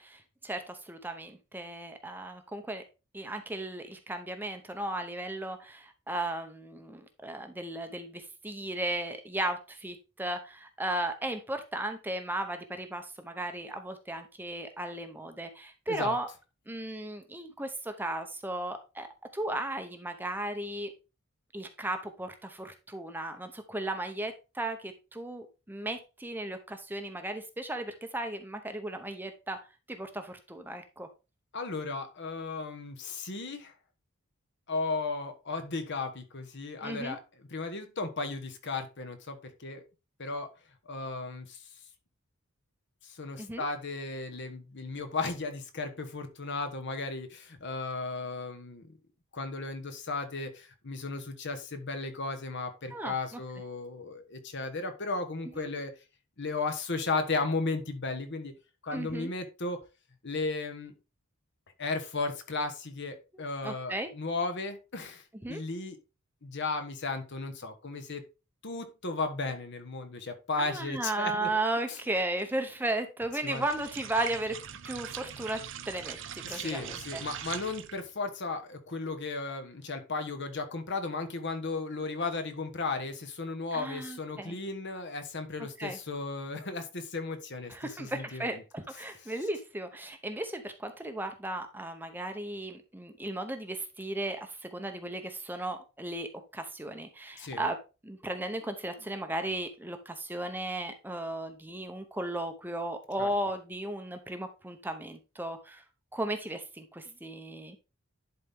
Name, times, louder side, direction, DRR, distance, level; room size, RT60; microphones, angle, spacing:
voice 1, 0.0-2.8 3.1-16.3 16.7-19.1 19.3-20.9 21.5-29.6 29.9-31.1 36.8-37.2 43.4-43.7 52.9-53.4 55.6-55.7 58.9-59.3 63.6-64.1 65.4-65.6 70.6-74.6 74.8-77.2 83.7-84.6 85.8-86.0 87.7-97.8 98.0-105.8 106.1-107.8, right 1 dB, 10° right, 6 dB, 0.8 m, -35 dB
voice 2, 31.5-33.7 34.7-37.2 37.5-39.8 40.2-40.5 40.8-41.7 43.0-48.9 49.3-55.9 56.4-58.5 58.8-59.8 60.2-60.9 61.8-66.0 66.4-68.2 68.6-71.5 73.4-73.7 76.4-87.7 88.0-88.6 97.4-97.6 103.2-103.3, left 3 dB, 55° left, 8 dB, 1.2 m, -35 dB
sound 1, 73.5-78.1, right 9 dB, 60° right, 0.7 m, -41 dB
11.0 x 4.2 x 3.6 m, 0.29 s
head